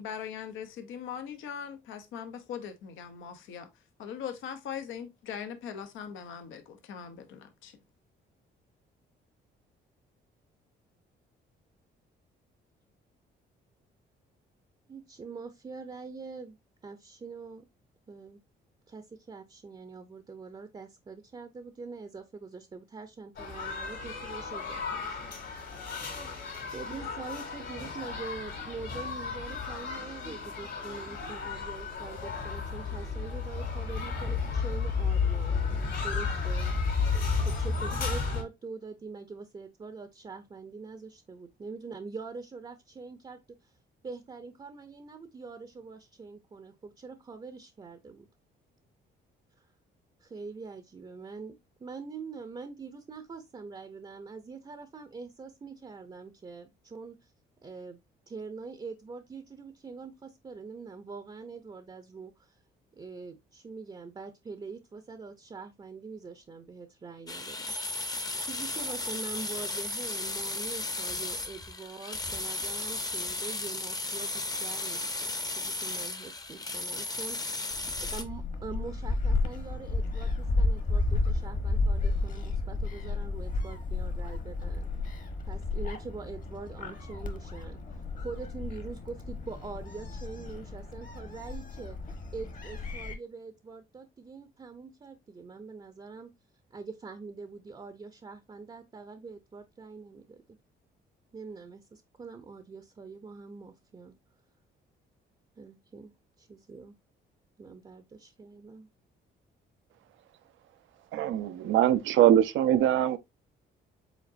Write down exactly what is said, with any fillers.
برآیند رسیدی مانی جان، پس من به خودت میگم مافیا. حالا لطفا فایز این جریان پلاس هم به من بگو که من بدونم چی. هیچی، مافیا رأی افشین و کسی که افشین یعنی آورده بالا رو دستکاری کرده بود یا نه اضافه گذاشته بود، هر چند تا رأی نبود یکی بهش اضافه میشه. ببین سال تو دیروز مگه موضوع میزار پایین نمیده که بکنه میتونه آریا رو تارگت کنه، چون کسایی رو رای کابل میکنه که چین آریا درسته که چطوری ادوارد دو دادی؟ مگه واسه ادوارد داد شهروندی نذاشته بود؟ نمیدونم یارش رو رفت چین کرد، بهترین کار مگه این نبود یارش رو باش چین کنه؟ خب چرا کاورش کرده بود؟ خیلی عجیبه. من من نمیدونم، من دیروز نخواستم رأی بدم، از یه طرفم احساس میکردم که چون ترنای ادوارد یه جوری بود که انگار میخواست بره، نمیدونم واقعا ادوارد از رو چی میگم بد پلیت واسه داد شهروندی میذاشتم بهت رأی ندادم. چیزی که واسه من واضحه مانی و سایه ادوارد به نظرم شنیده یه مافیا بیشتر نیست، چیزی که من حس میکنم، چون مشخصا یار ادوارد نیستن ادوارد دوتا شهروند تارگت کنه مثبت رو بذارن رو ادوارد بیان رای بدن، پس اینا که با ادوارد آنچین میشن. خودتون دیروز گفتید با آریا چین نمیشستن، تا رایی که سایه به ادوارد داد دیگه این تموم کرد دیگه. من به نظرم اگه فهمیده بودی آریا شهرونده حداقل به ادوارد رای نمیدادی. نمیدونم احساس کنم آریا سایه با هم مافیان، همچین چیزی رو من برداشت کردم. من چالشو میدم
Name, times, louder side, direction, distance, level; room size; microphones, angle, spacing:
voice 1, 0.0-3.7 4.0-7.8, left 8 dB, 85° left, 0.8 m, -40 dB
voice 2, 14.9-16.6 16.8-17.7 18.1-18.4 18.9-25.3 26.7-35.6 36.0-36.7 37.4-43.7 44.0-48.3 49.6-49.7 50.2-57.3 57.6-62.6 63.0-68.1 68.4-77.7 78.0-84.9 85.5-92.0 92.3-96.3 96.7-100.6 101.3-104.1 105.6-106.1 106.4-106.9 107.6-108.9, right 4 dB, 25° right, 0.6 m, -44 dB
sound 1, 23.4-38.4, left 5 dB, 70° left, 2.4 m, -33 dB
sound 2, 67.3-78.2, left 2 dB, 20° left, 0.7 m, -35 dB
Gull seagull, 77.7-93.1, left 3 dB, 40° left, 1.1 m, -32 dB
voice 3, 111.1-113.2, right 11 dB, 75° right, 0.5 m, -23 dB
5.1 x 3.9 x 2.6 m
cardioid pair, 90°, 20 cm